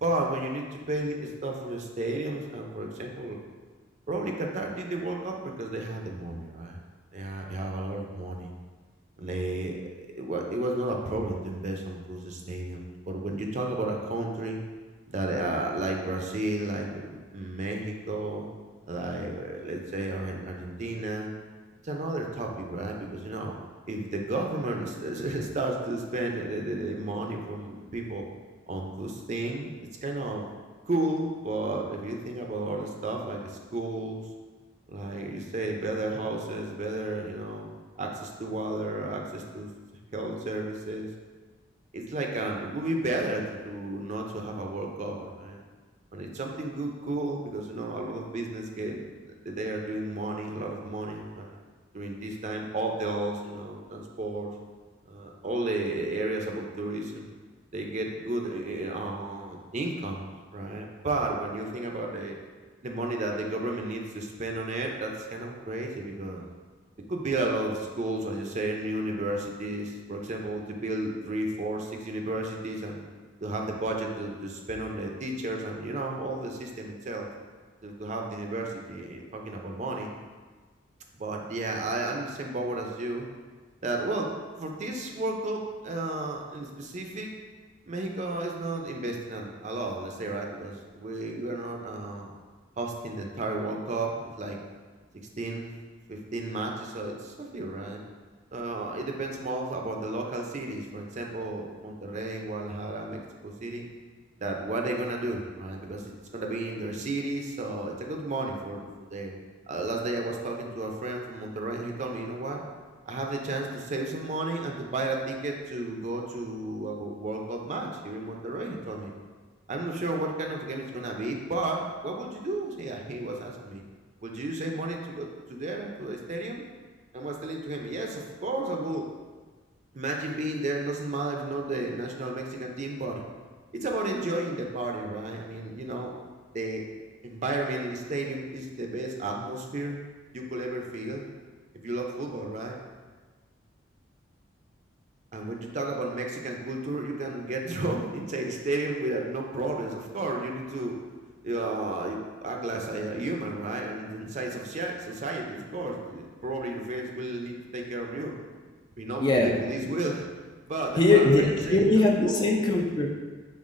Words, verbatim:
But when you need to pay the stuff for the stadiums, uh, for example, probably Qatar did the World Cup because they had the money, right? They have, they have a lot of money. And they, it was, it was not a problem to invest on those stadiums. But when you talk about a country that, uh, like Brazil, like Mexico, like uh, let's say Argen- Argentina, it's another topic, right? Because you know, if the government starts to spend the, the, the money from people on this thing, it's kind of cool. But if you think about all the stuff like the schools, like you say, better houses, better, you know, access to water, access to health services, it's like um, it would be better to not to have a World Cup, right? But it's something good, cool because you know a lot of business get they are doing money, a lot of money uh, during this time. Hotels, you know, transport, uh, all the areas about tourism, they get good uh, um, income, right? But when you think about the the money that the government needs to spend on it, that's kind of crazy because it could be a lot of schools, as you say, new universities, for example, to build three, four, six universities and to have the budget to, to spend on the teachers and, you know, all the system itself to, to have the university talking about money. But yeah, I, I'm the same boat as you. That well, for this World Cup uh, in specific, Mexico is not investing a, a lot, let's say, right? Because we, we are not uh, hosting the entire World Cup, it's like sixteen, fifteen matches, so it's something, right? Uh, it depends more about the local cities, for example, Monterrey, Guadalajara, Mexico City, that what they're gonna do, right? Because it's gonna be in their cities, so it's a good money for, for them. Uh, last day I was talking to a friend from Monterrey, and he told me, you know what? I have the chance to save some money and to buy a ticket to go to a World Cup match here in Monterrey. He told me, I'm not sure what kind of game it's gonna be, but what would you do? So, yeah, he was asking me, would you save money to go to there, to the stadium? I was telling to him, yes, of course I will. Imagine being there, doesn't matter if not the national Mexican team, but it's about enjoying the party, right? I mean, you know, the environment in the stadium is the best atmosphere you could ever feel if you love football, right? And when you talk about Mexican culture, you can get thrown inside the stadium without no problems. Of course, you need to uh, you act like a human, right? And inside socia- society, of course, probably your friends will need to take care of you. We know the Yeah, police will, but at the here, here, here we have the same culture.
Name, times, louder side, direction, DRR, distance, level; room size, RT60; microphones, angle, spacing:
voice 1, 0.0-3.4 4.1-6.8 7.1-8.5 9.2-14.6 15.1-18.5 18.9-21.3 21.8-23.5 23.9-28.3 28.7-29.7 30.0-30.5 30.9-34.3 34.9-37.7 38.0-39.7 40.1-41.1 41.9-45.6 46.1-51.5 51.9-54.5 55.1-57.3 57.7-60.3 60.5-62.3 62.8-66.4 67.1-73.0 73.4-77.3 77.8-80.1 81.2-83.3 83.8-84.3 84.6-87.3 87.9-92.3 92.8-94.6 95.4-95.8 96.1-98.0 98.5-103.9 104.4-109.3 109.7-112.6 113.1-119.1 119.7-123.8 124.2-126.6 127.1-129.1 129.9-133.2 133.7-136.1 136.5-136.8 137.2-140.0 140.3-141.2 141.7-142.8 145.3-151.0 151.4-158.3 159.0-160.3 160.7-162.6, right 2 dB, 40° right, 1 dB, 0.5 m, -33 dB
voice 2, 159.2-159.5 161.0-163.1, left 2 dB, 25° left, 1 dB, 0.4 m, -21 dB
5.5 x 3.9 x 2.5 m, 1.4 s
head